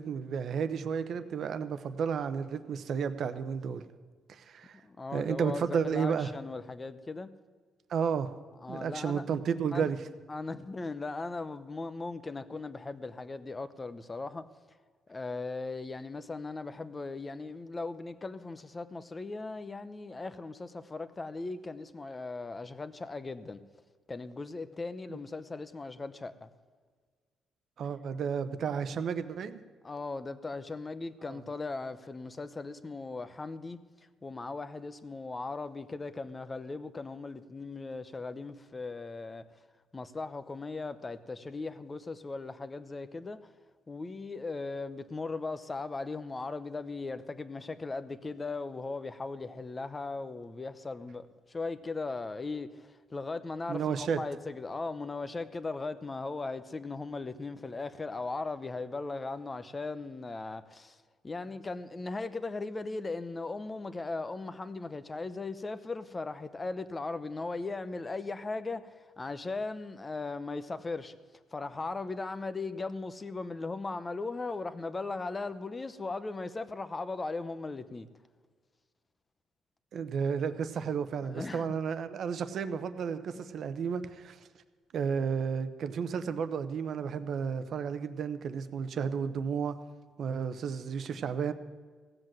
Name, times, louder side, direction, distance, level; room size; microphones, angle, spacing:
voice 1, 0.0-3.8 4.3-4.8 5.1-6.3 7.9-8.3 8.7-10.0 25.1-25.2 27.8-29.6 31.3-31.4 53.7-54.2 79.9-84.4 84.9-89.8 90.2-91.5, right 6 dB, 55° right, 0.9 m, -32 dB
voice 2, 4.8-7.3 8.6-9.2 9.7-9.9 10.3-14.5 15.1-23.6 24.1-26.5 29.8-33.8 34.2-39.4 39.9-43.5 43.9-61.0 61.2-71.1 71.5-78.1 81.2-81.8, left 3 dB, 20° left, 0.7 m, -38 dB
16.5 x 7.9 x 7.7 m
cardioid pair, 140°, 0 cm